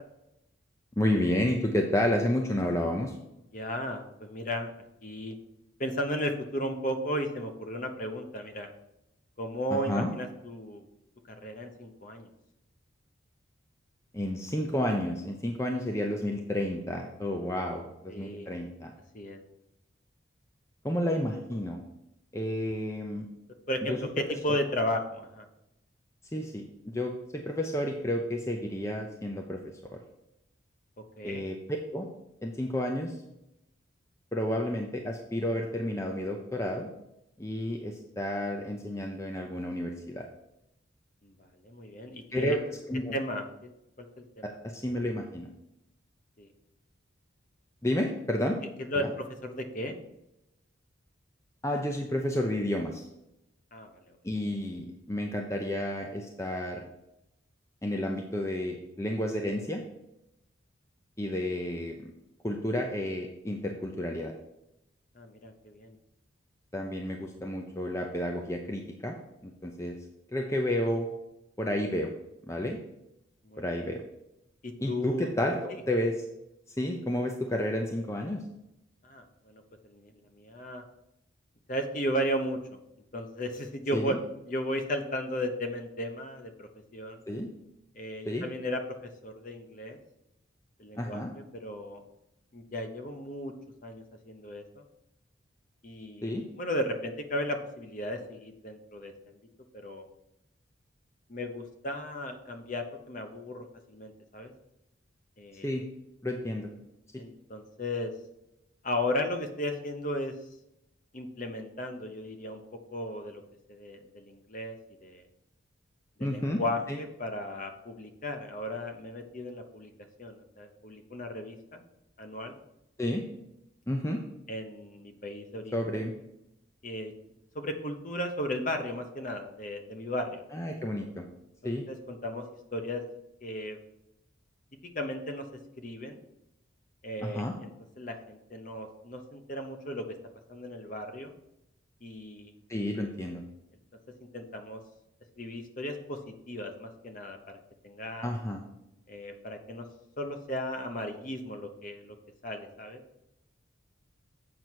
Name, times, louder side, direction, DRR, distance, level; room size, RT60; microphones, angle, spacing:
voice 1, 1.0-3.1 9.7-10.1 14.1-18.9 20.8-21.8 22.3-23.3 23.9-24.0 24.5-24.6 26.3-29.6 31.2-31.6 31.9-32.1 32.4-33.2 34.3-36.9 37.4-40.3 42.3-42.6 42.9-43.2 44.7-45.5 47.8-48.6 48.9-49.1 51.6-53.1 54.2-56.8 57.8-59.8 61.2-62.1 62.4-64.3 66.7-69.2 69.4-70.0 70.3-71.1 71.6-72.1 72.5-72.8 73.6-74.0 74.8-75.6 75.9-76.1 76.8-78.4 83.9-84.2 87.3-87.5 88.3-88.4 91.0-91.3 96.2-96.4 105.6-105.8 106.2-106.7 116.2-116.6 116.9-117.0 123.0-123.2 123.9-124.2 125.7-126.1 130.5-131.2 131.6-131.9 137.2-137.5 142.7-143.4 148.2-148.6, left 1 dB, 15° left, 2 dB, 0.6 m, -31 dB
voice 2, 3.5-4.7 5.0-5.4 5.8-8.7 9.4-10.8 11.3-12.3 18.1-18.5 19.1-19.4 23.7-24.1 24.4-25.5 31.2-31.4 41.2-41.3 41.6-42.6 43.1-43.7 44.0-44.5 46.4-46.5 48.8-49.1 49.4-50.0 53.7-54.0 65.1-66.0 73.4-73.6 74.6-75.3 75.7-75.8 79.0-80.8 81.7-82.8 83.1-84.1 84.5-87.2 87.9-88.8 89.2-90.0 90.8-91.2 91.5-92.0 92.5-93.5 93.8-94.8 95.8-99.4 99.8-100.1 101.3-104.5 105.4-105.7 107.2-108.1 108.8-110.3 111.1-112.6 112.9-113.4 113.7-114.7 115.0-115.2 116.2-119.9 120.2-121.8 122.2-122.5 124.5-126.0 126.8-127.1 127.5-130.4 131.6-132.4 132.7-133.0 133.4-133.8 134.9-135.4 135.8-136.2 137.0-137.7 138.0-140.1 140.5-141.3 142.0-142.5 144.3-144.8 145.4-146.2 146.5-148.3 149.1-149.8 150.2-152.2 152.4-153.0, equal, 40° left, 5 dB, 0.9 m, -35 dB
7.7 x 5.4 x 4.6 m, 0.86 s
head